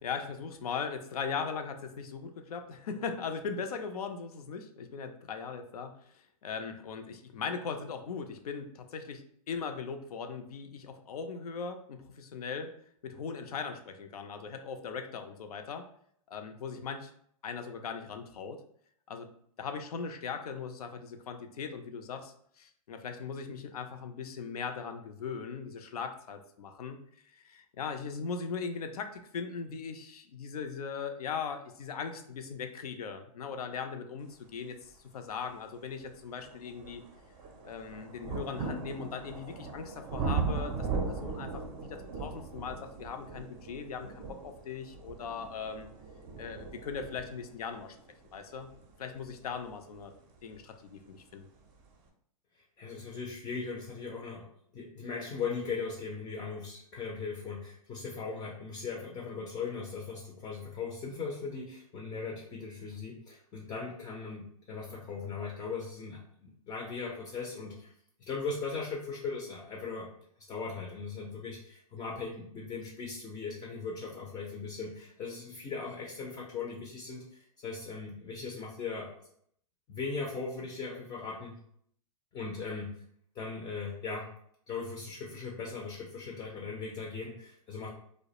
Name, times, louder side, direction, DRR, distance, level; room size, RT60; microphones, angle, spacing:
voice 1, 0.0-12.8 13.0-15.9 16.3-17.1 17.4-18.6 19.1-19.3 19.6-27.0 27.4-37.0 37.6-45.9 46.4-48.0 48.3-48.7 49.0-50.1 50.4-51.5, left 5 dB, 75° left, 6 dB, 0.4 m, -39 dB
sound 1, 35.3-35.4 36.0-50.7 51.6-51.7, right 4 dB, 35° right, 0.5 m, -39 dB
voice 2, 52.8-54.5 54.7-67.9 68.3-70.1 70.5-79.1 79.9-81.6 82.3-82.9 83.3-84.3 84.7-87.9, left 4 dB, 20° left, -1 dB, 0.4 m, -39 dB
2.3 x 2.0 x 2.8 m, 0.65 s
hypercardioid pair, 125°, 19 cm